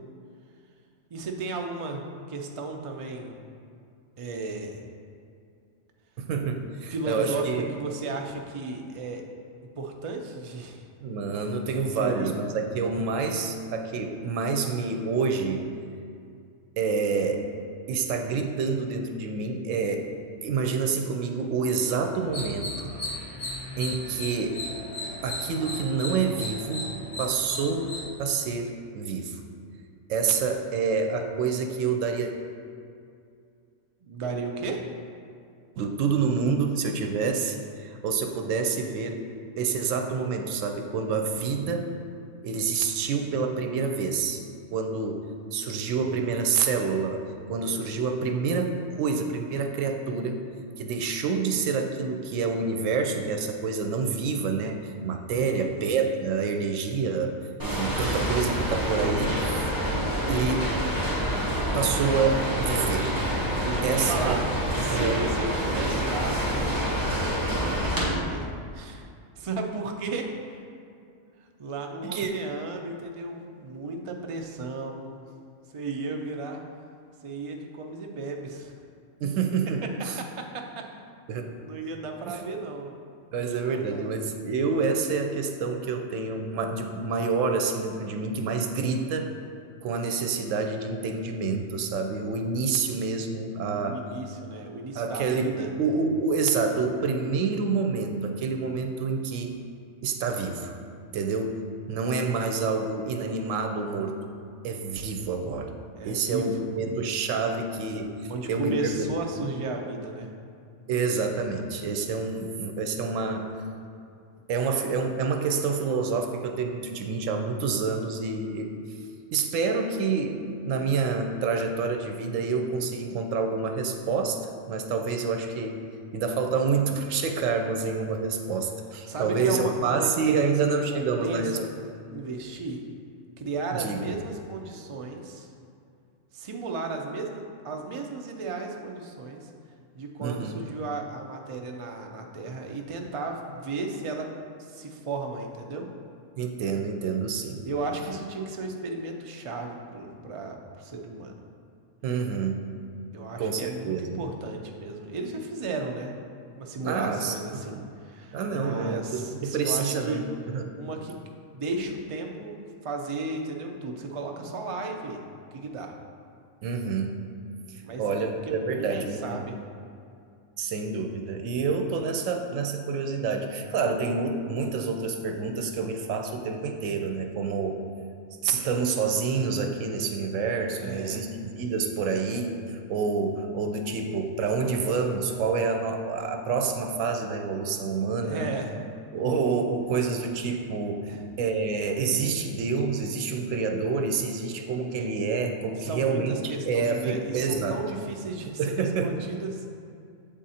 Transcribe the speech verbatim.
E você tem alguma questão também é, filosófica que... que você acha que é importante de... Mano, eu tenho vários, mas aqui é o mais, aqui mais me hoje é, está gritando dentro de mim. É, imagina-se comigo o exato momento em que aquilo que não é vivo passou a ser vivo. Essa é a coisa que eu daria. Daria o quê? Do tudo no mundo, se eu tivesse, ou se eu pudesse ver esse exato momento, sabe? Quando a vida existiu pela primeira vez, quando surgiu a primeira célula, quando surgiu a primeira coisa, a primeira criatura que deixou de ser aquilo que é o universo, que é essa coisa não viva, né? Matéria, pedra, energia, tanta coisa que está por aí. E passou a viver. Essa é... Sabe por quê? Lá no oceano, entendeu? Muita pressão. Você ia virar, você ia de comes e bebes. Não ia dar pra ver, não. Mas é verdade, mas eu, essa é a questão que eu tenho de maior, assim, dentro de mim, que mais grita com a necessidade de entendimento, sabe? O início mesmo, a, o início, né? O início aquele, da o, o, o, exato, o primeiro momento, aquele momento em que está vivo, entendeu? Não é mais algo inanimado ou morto, é vivo agora. É Esse vivo. É o momento chave que... Onde começou a surgir a vida, né? Exatamente, esse é, um, esse é uma... É uma, é, um, é uma questão filosófica que eu tenho dentro de mim já há muitos anos e... Espero que na minha trajetória de vida eu consiga encontrar alguma resposta, mas talvez eu acho que ainda falta muito para chegarmos em uma resposta. Sabe, talvez eu passe e ainda não chegamos na resposta. Investir, criar as Diga. mesmas condições, simular as mesmas, as mesmas ideais condições de quando uhum. surgiu a, a matéria na, na Terra e tentar ver se ela se forma, entendeu? Entendo, entendo sim. Eu acho que isso tinha que ser um experimento chave para o ser humano. Uhum. Eu acho Com que certeza. é muito importante mesmo. Eles já fizeram, né? Uma simulação ah, assim. Ah, não. Mas não precisa, né? Uma que deixa o tempo fazer, entendeu? Tudo. Você coloca só lá e vê o que, que dá. Uhum. Mas Olha, é verdade. Quem sabe. Sem dúvida. E eu tô nessa, nessa curiosidade. Claro, tem muitas outras perguntas que eu me faço o tempo inteiro, né? Como estamos sozinhos aqui nesse universo, né? Existem vidas por aí, ou, ou do tipo, para onde vamos? Qual é a, a próxima fase da evolução humana? É. Ou, ou coisas do tipo, é, existe Deus, existe um Criador, e se existe, como que Ele é, como que realmente é. Né? São tão difíceis de ser respondidas.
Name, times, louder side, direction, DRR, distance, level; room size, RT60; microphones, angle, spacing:
voice 1, 1.1-2.0 2.3-3.4 4.2-4.8 6.9-9.3 9.8-10.8 11.6-12.3 34.0-34.8 55.3-55.8 63.6-64.4 64.8-66.5 67.1-69.1 69.4-70.6 71.6-75.1 75.7-76.6 77.2-78.7 80.2-80.8 81.6-83.0 83.3-84.1 93.9-95.7 106.0-106.7 108.3-110.3 129.1-130.5 130.9-131.7 132.1-132.8 133.4-135.5 136.3-139.5 139.9-144.3 144.6-145.9 147.7-151.3 153.1-156.1 156.6-160.2 160.8-161.2 161.5-165.2 165.5-165.9 167.8-169.6 180.7-181.2 188.2-188.7 191.1-191.2 195.8-198.6 199.0-199.7, right 3 dB, 55° right, 2 dB, 0.3 m, -34 dB
voice 2, 6.2-7.7 11.0-15.7 16.8-17.5 17.9-20.1 20.4-22.9 23.8-24.7 25.2-26.9 27.2-27.9 28.2-29.4 30.1-32.3 35.8-39.2 39.6-41.9 42.4-44.4 44.7-45.3 45.5-50.4 50.8-57.4 57.6-59.7 60.3-60.7 61.7-63.2 63.8-64.4 64.9-65.2 72.0-72.3 79.2-80.2 81.3-81.6 82.2-82.4 83.3-89.3 89.8-94.0 95.0-95.5 95.8-99.6 100.0-100.7 101.1-104.2 104.6-105.7 106.0-109.0 110.9-113.5 114.5-118.7 119.3-124.4 124.7-125.8 126.1-131.7 133.7-134.1 140.2-140.6 146.4-147.6 152.0-152.6 153.4-154.2 156.8-157.8 158.3-160.7 166.6-167.2 168.0-169.5 170.6-177.8 178.4-188.5 189.1-191.1 191.4-197.8 198.6-199.1, right 5 dB, 90° right, 5 dB, 0.9 m, -28 dB
sound 1, 22.2-28.0, left 1 dB, 65° left, 1.8 m, -36 dB
sound 2, 57.6-68.0, equal, 15° right, 1.2 m, -27 dB
7.6 x 3.8 x 4.2 m, 2.4 s
omnidirectional pair, 1.3 m